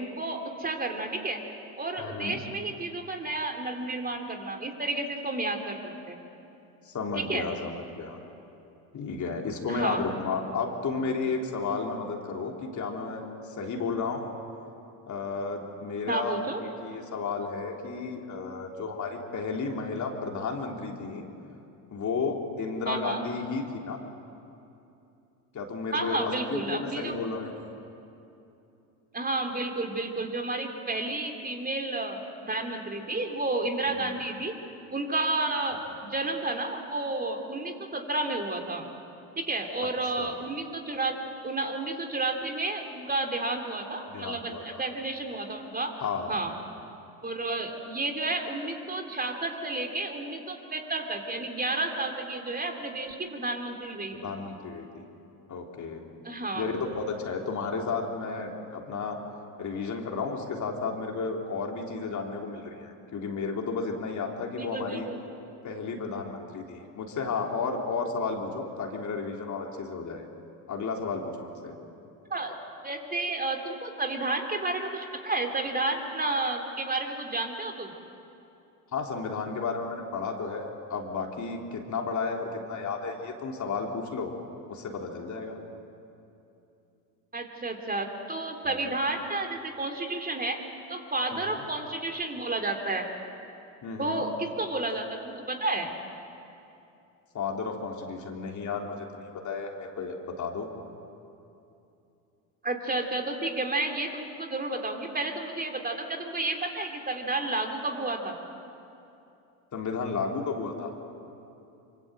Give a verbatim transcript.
को अच्छा करना, ठीक है, और देश में ही चीजों का नया नव- निर्माण करना, इस तरीके से इसको हम याद कर सकते हैं। समझ ठीक है। गया समझ गया। ठीक है, इसको मैं याद हाँ रखूंगा। अब तुम मेरी एक सवाल में मदद करो कि क्या मैं सही बोल रहा हूँ। अ, मेरा हाँ बिल्कुल। एक ये सवाल है कि अ, जो हमारी पहली महिला प्रधानमंत्री थी वो इंदिरा हम्म हम्म। गांधी ही थी ना? क्या तुम मेरे हाँ को ये हाँ बता सकती हो बिल्कुल, कि मैं अपनी सही जो, बोल रहा हूँ या नहीं? हाँ बिल्कुल बिल्कुल, जो हमारी पहली फीमेल प्रधानमंत्री थी वो इंदिरा हम्म गांधी थी। उनका जन्म था ना वो उन्नीस सौ सत्रह में हुआ था। ठीक है, और अच्छा, उन्नीस सौ चौरासी उन्नीस सौ चौरासी में उनका देहांत हुआ था, देहांत मतलब हुआ था। असैसिनेशन हुआ था उनका। हाँ। हाँ। और अ, ये जो है उन्नीस सौ छियासठ से लेके उन्नीस सौ पचहत्तर तक, यानी ग्यारह साल तक ये जो है अपने देश की प्रधानमंत्री रही थी। प्रधानमंत्री रही थी। ओके। यार हाँ ये तो बहुत अच्छा है, तुम्हारे साथ मैं अपना रिवीजन कर रहा हूँ, उसके साथ साथ मेरे को और भी चीजें जानने को मिल रही हैं, क्योंकि मेरे को तो बस इतना ही याद था कि वो बिल्कुल हमारी बिल्कुल। पहली प्रधानमंत्री थी। मुझसे हाँ, और और सवाल पूछो ताकि मेरा रिवीजन और अच्छे से हो जाए। अगला सवाल पूछो मुझसे। हाँ, जैसे अ, तुमको संविधान के बारे में कुछ पता है? संविधान अ, के बारे में कुछ जानते हो तुम? हाँ, संविधान के बारे में मैंने पढ़ा तो है। अब बाकी कितना पढ़ा है और कितना याद है ये तुम सवाल पूछ लो, उससे पता चल जाएगा। अच्छा अच्छा, तो हम्म संविधान अ, जैसे कॉन्स्टिट्यूशन है, तो फादर ऑफ हम्म कॉन्स्टिट्यूशन बोला जाता है, हम्म हम्म। तो किसको बोला जाता है, तुमको पता है? Father of constitution? नहीं यार, मुझे तो नहीं पता है, मेरे को बता दो। अच्छा अच्छा, तो ठीक है, मैं ये तुमको जरूर बताऊंगी। पहले तुम मुझे ये बता दो, क्या तुमको ये पता है कि संविधान लागू कब हुआ था? संविधान लागू कब हुआ था?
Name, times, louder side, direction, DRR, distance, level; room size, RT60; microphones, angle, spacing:
voice 1, 0.0-1.4 1.8-5.8 6.1-6.2 7.1-7.5 9.7-10.0 16.1-16.6 22.9-23.2 25.9-27.2 29.1-34.5 34.9-35.8 36.1-38.9 39.4-41.1 41.4-45.9 46.3-46.5 47.2-54.3 56.2-56.7 64.6-65.1 72.3-72.6 72.8-77.9 87.3-90.6 90.9-93.1 94.0-95.9 102.6-108.4, right 2 dB, 20° right, 3 dB, 3.2 m, -31 dB
voice 2, 2.0-2.4 6.9-8.2 8.9-14.3 15.1-21.3 21.9-24.0 25.5-27.5 33.9-34.2 40.2-40.4 44.1-44.8 46.0-46.3 54.1-55.0 55.5-56.0 56.5-59.2 59.6-65.1 65.6-70.3 70.7-71.8 78.9-84.3 84.7-85.6 88.7-88.8 91.3-91.6 93.8-94.2 97.3-100.7 109.7-110.9, left 4 dB, 45° left, 1 dB, 3.5 m, -33 dB
25.0 x 24.5 x 8.0 m, 2.8 s
hypercardioid pair, 70°, 42 cm